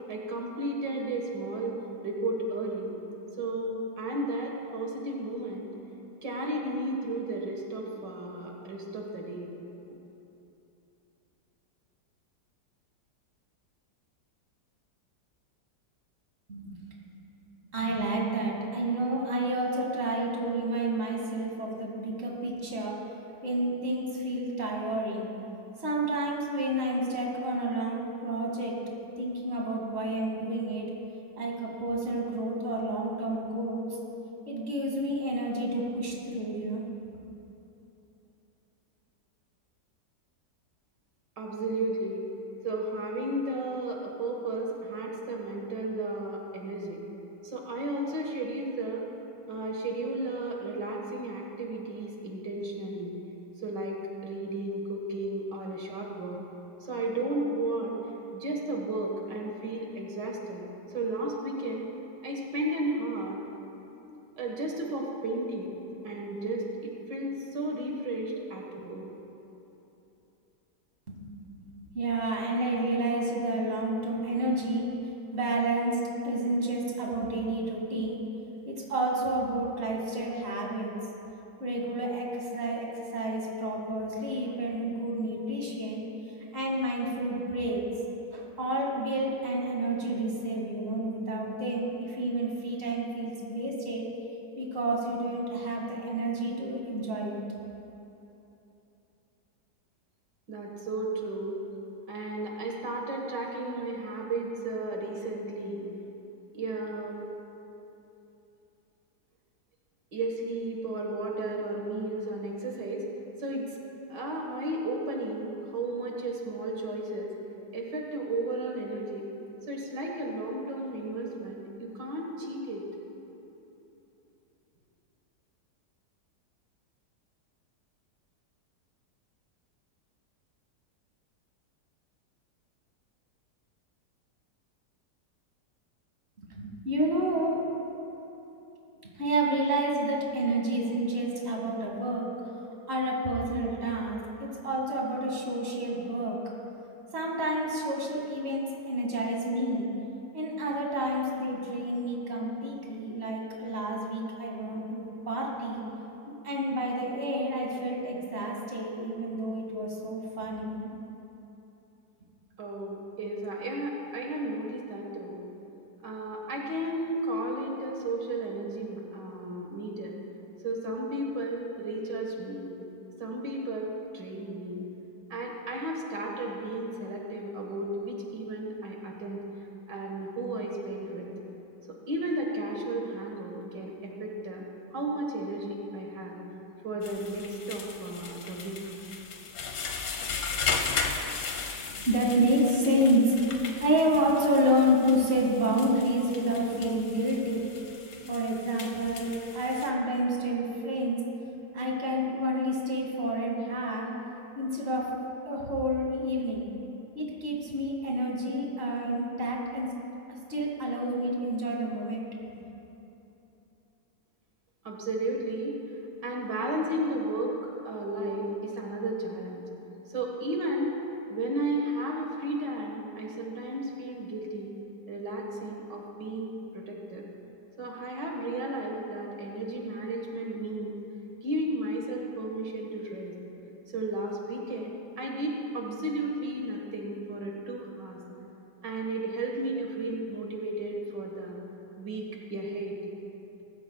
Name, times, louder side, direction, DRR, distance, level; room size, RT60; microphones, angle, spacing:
voice 1, 0.1-2.9 3.4-5.7 6.2-9.5 41.4-42.2 42.6-47.0 47.4-49.0 49.5-53.2 53.6-56.4 56.8-58.0 58.3-60.7 60.9-61.9 62.2-63.4 64.4-65.7 66.0-69.1 100.5-101.6 102.1-105.9 106.5-107.2 110.1-113.1 113.4-113.8 114.1-117.3 117.7-119.3 119.7-122.8 162.6-165.4 166.0-170.1 170.6-172.7 173.2-174.8 175.3-179.4 179.9-181.3 181.9-184.7 184.9-186.4 186.8-188.8 214.8-215.8 216.2-217.6 217.8-219.7 220.1-220.9 221.3-224.7 225.1-227.2 227.8-231.0 231.4-233.4 233.9-238.2 238.8-241.6 242.0-243.0, right 2 dB, 90° right, 0 dB, 2.3 m, -33 dB
voice 2, 16.5-16.9 17.7-23.0 23.4-25.3 25.8-28.8 29.2-30.8 31.4-33.9 34.5-37.2 71.1-71.5 71.8-74.9 75.3-78.2 78.7-80.9 81.6-86.0 86.5-87.8 88.3-94.0 94.6-97.4 136.4-137.6 139.0-142.3 142.9-146.4 147.1-149.9 150.3-155.8 156.4-160.9 191.9-193.3 193.8-197.7 198.3-201.2 201.7-204.1 204.5-206.7 207.2-209.9 210.5-212.6, right 1 dB, 35° right, -2 dB, 2.4 m, -29 dB
sound 1, 187.0-199.9, left 5 dB, 80° left, 1.7 m, -36 dB
24.0 x 14.0 x 2.3 m, 3.0 s
omnidirectional pair, 1.8 m